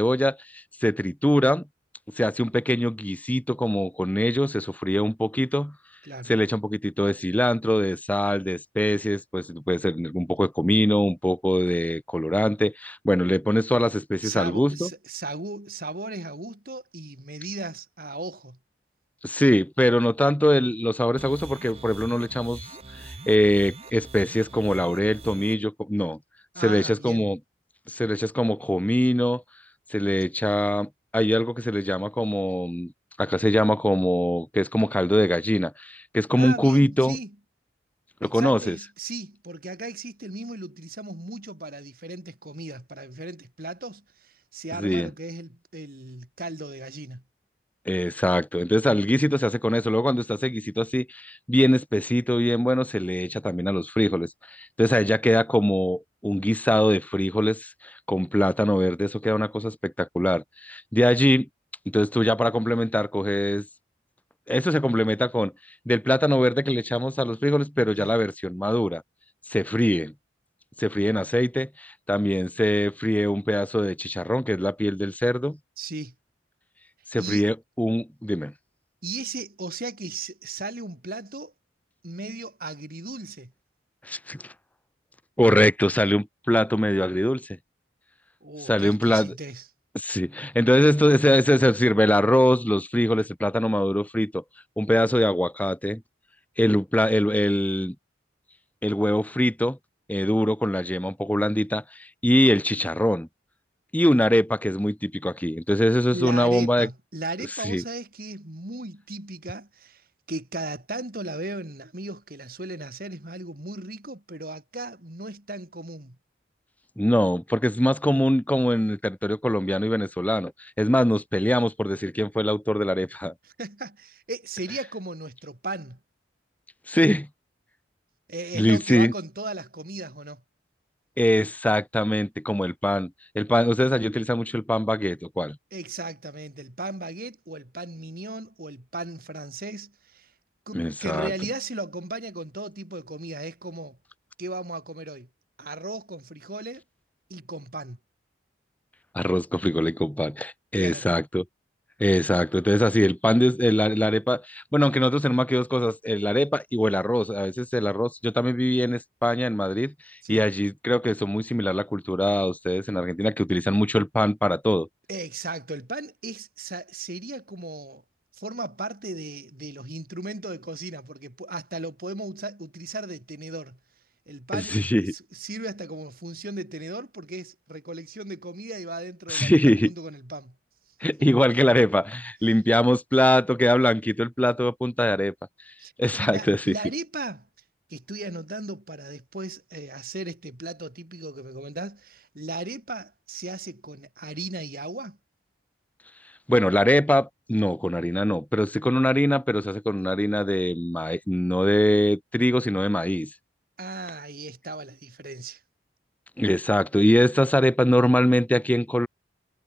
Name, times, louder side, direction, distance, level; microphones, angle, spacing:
voice 1, 0.0-1.6 2.2-5.7 6.3-14.9 19.2-22.7 23.0-26.2 26.6-27.4 27.9-29.4 29.9-32.9 33.2-37.2 38.2-38.8 44.8-45.1 47.8-61.5 61.9-63.7 64.5-65.5 65.8-69.0 69.5-70.1 70.8-75.6 77.1-78.5 84.0-84.5 85.4-87.6 88.6-89.3 89.9-94.4 94.8-96.0 96.6-97.9 98.8-99.8 100.1-103.3 103.9-106.9 107.6-107.8 117.0-123.3 126.9-127.3 128.5-129.1 131.2-135.6 140.7-141.3 149.1-151.4 152.0-159.9 160.3-164.9 174.5-175.1 179.3-179.9 181.0-185.3 186.0-186.6 196.5-203.3 206.4-209.1, equal, 10° left, 1.4 m, -23 dB
voice 2, 14.2-18.6 26.5-27.2 36.4-37.3 38.2-47.2 68.0-68.1 75.8-76.1 77.2-77.5 79.0-81.5 82.0-83.5 88.4-89.6 106.1-110.0 110.3-116.2 123.4-126.0 128.3-130.4 135.7-140.3 140.7-144.0 144.4-145.3 145.6-146.8 147.3-148.0 150.7-151.1 160.2-160.4 165.1-168.0 168.3-173.8 174.3-180.5 181.0-181.3 185.8-185.9 186.2-187.5 187.9-195.2 203.8-205.6, right 2 dB, 50° right, 3.1 m, -36 dB
sound 1, 21.2-25.6, right 3 dB, 35° right, 1.2 m, -42 dB
head